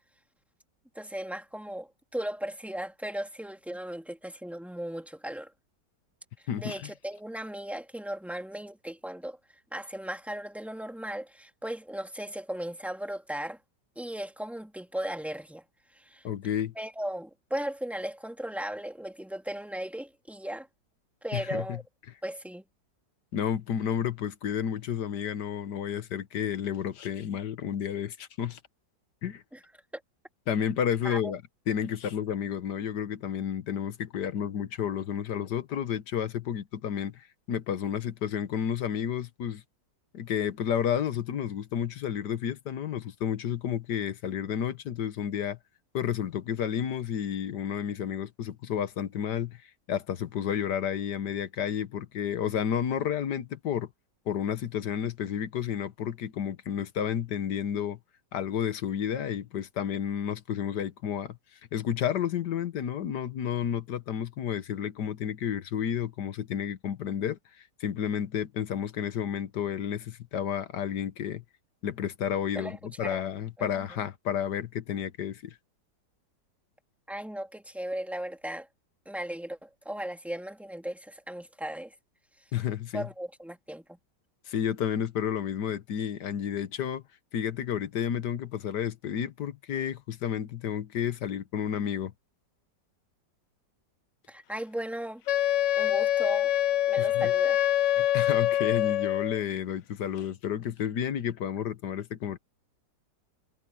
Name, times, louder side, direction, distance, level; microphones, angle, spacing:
voice 1, 0.9-5.5 6.6-9.4 9.7-13.6 14.0-15.6 15.9-16.3 16.8-20.7 21.2-21.8 22.2-22.7 29.5-29.6 29.9-30.0 31.0-31.3 72.5-73.2 73.6-73.7 77.1-78.7 79.1-81.9 82.9-84.0 94.3-95.2 95.8-96.5 96.9-97.6, right 1 dB, ahead, 2.7 m, -36 dB
voice 2, 6.5-6.9 16.2-16.7 21.3-21.8 23.3-28.6 29.2-29.4 30.5-31.4 31.7-39.6 40.1-45.6 45.9-49.6 49.9-53.9 54.3-58.0 58.3-61.4 61.7-67.4 67.8-71.4 71.8-75.6 82.5-83.1 84.5-87.0 87.3-92.1 97.0-97.3 98.0-102.4, left 9 dB, 70° left, 1.6 m, -31 dB
Wind instrument woodwind instrument, 95.3-99.4, left 12 dB, 90° left, 0.6 m, -25 dB
omnidirectional pair, 1.9 m